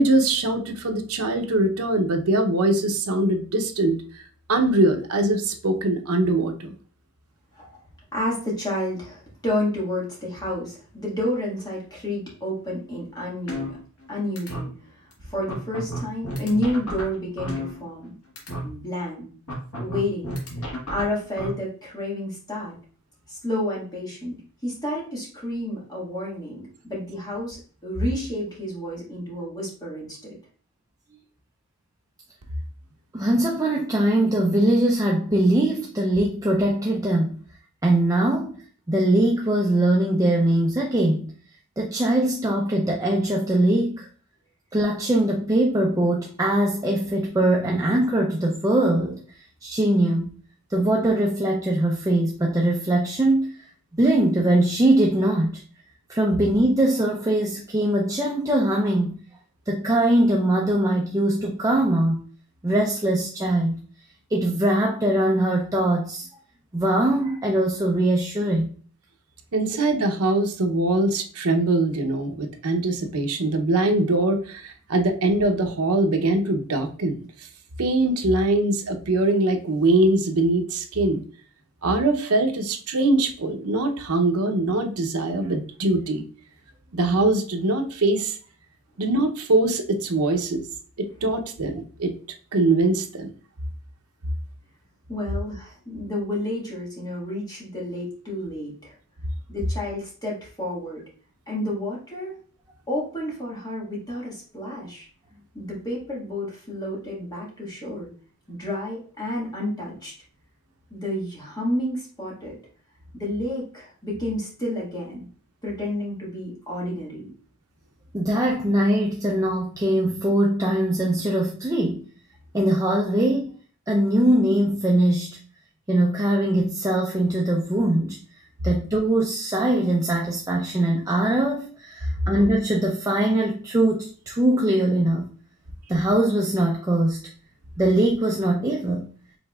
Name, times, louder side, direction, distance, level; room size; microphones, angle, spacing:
voice 1, 0.0-4.2 4.5-6.8 69.5-77.3 77.8-81.2 81.8-86.2 86.9-88.4 89.0-90.6 91.0-92.1 92.5-93.3, right 2 dB, 75° right, 0.7 m, -22 dB
voice 2, 8.1-13.7 14.1-18.1 18.6-19.3 19.8-20.3 20.9-22.7 23.3-24.3 24.6-30.4 95.1-98.9 99.5-101.0 101.5-102.3 102.9-105.1 105.5-108.1 108.5-110.1 110.9-112.6 113.1-115.3 115.6-117.3, left 1 dB, 20° left, 1.7 m, -30 dB
sound 1, 13.5-14.1 14.4-14.6 15.1-15.2 15.5-18.1 18.4-18.6 19.5-21.5, equal, 75° left, 1.5 m, -32 dB
voice 3, 33.1-37.4 37.8-38.6 38.9-41.3 41.8-44.1 44.7-49.2 49.6-50.4 50.7-53.6 54.0-55.6 56.1-59.2 59.7-62.2 62.6-63.7 64.3-66.3 66.7-68.7 118.1-122.1 122.5-123.5 123.9-125.4 125.9-128.2 128.6-135.3 135.9-137.3 137.8-139.1, right 1 dB, 15° right, 0.5 m, -21 dB
5.3 x 3.6 x 2.3 m
head